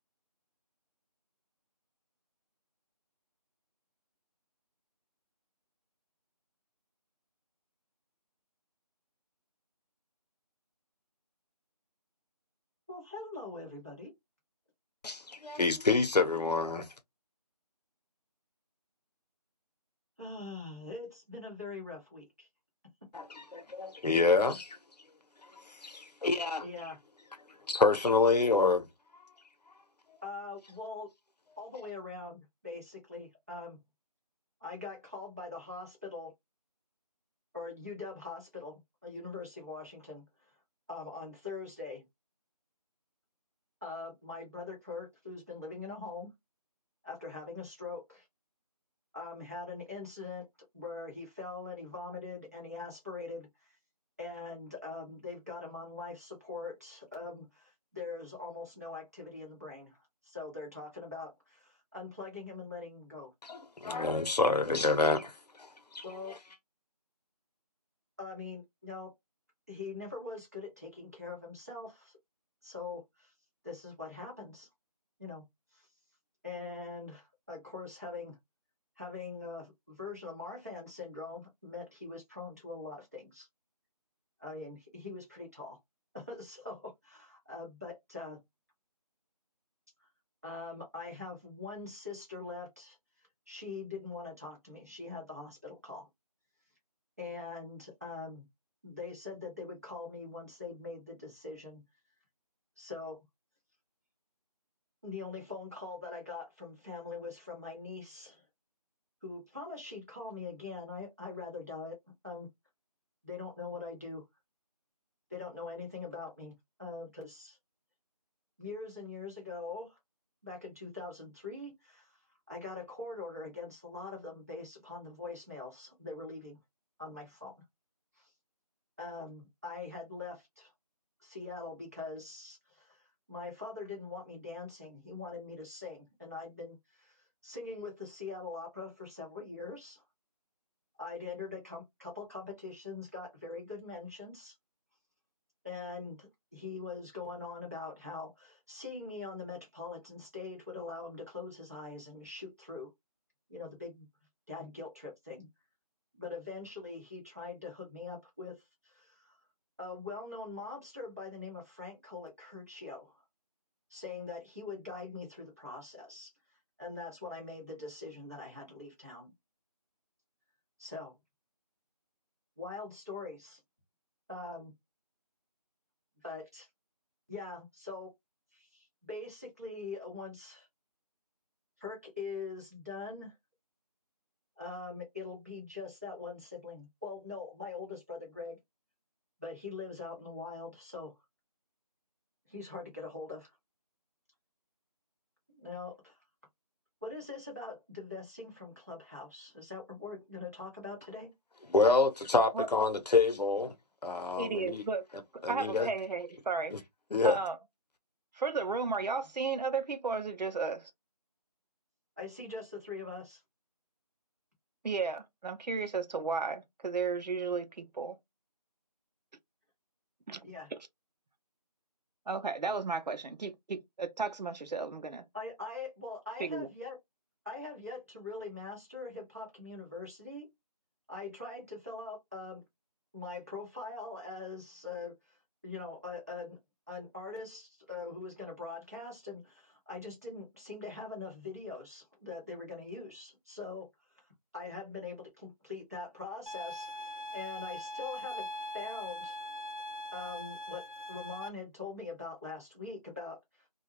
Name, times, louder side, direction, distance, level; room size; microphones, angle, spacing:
voice 1, 12.9-14.1 20.2-22.5 26.6-27.0 30.2-31.1 31.6-33.8 34.6-36.3 37.5-40.2 40.9-42.1 43.8-46.3 47.0-48.2 49.1-50.5 50.7-53.5 54.2-60.0 60.3-63.3 66.0-66.4 68.2-69.1 69.7-72.2 72.6-73.3 73.6-74.7 75.2-75.5 75.7-75.9 76.4-78.4 79.0-83.5 84.4-85.8 86.1-88.4 90.4-93.0 93.5-96.1 97.2-98.4 98.8-101.8 102.8-103.2 105.0-108.4 109.2-112.0 112.2-112.5 113.2-114.2 115.3-117.6 118.6-120.0 120.4-122.1 122.5-126.6 127.0-127.6 128.2-128.3 129.0-130.7 131.2-133.0 133.3-137.1 137.4-140.0 141.0-144.5 145.6-152.9 153.5-154.1 154.5-155.5 156.1-159.4 159.8-163.2 163.9-166.3 166.8-169.3 170.8-171.1 172.6-173.6 174.3-174.7 176.2-176.7 177.3-178.1 178.5-180.7 181.8-183.3 184.6-188.6 189.4-191.1 192.5-193.5 195.5-196.2 197.0-201.3 212.2-213.4 220.4-220.7 225.3-227.0 227.4-230.5 231.1-232.6 233.1-235.4 235.6-236.6 236.9-243.9 244.5-246.9 247.3-249.4 250.1-253.4, left 4 dB, 25° right, 0.7 m, -43 dB
voice 2, 15.0-16.9 23.1-24.8 25.7-26.6 27.7-28.9 63.4-66.0 201.7-203.7 204.0-204.8 205.4-205.9 206.7-206.8 207.1-207.4, left 3 dB, 75° left, 0.7 m, -27 dB
voice 3, 204.4-205.0 205.3-206.7 207.2-207.6 208.4-210.9 214.8-218.2 220.3-220.4 220.7-220.8 222.3-225.3 226.4-226.7, right 4 dB, 90° right, 0.6 m, -34 dB
sound 1, 246.5-251.5, equal, 55° right, 0.8 m, -41 dB
2.3 x 2.1 x 3.0 m
figure-of-eight pair, 180°, 21 cm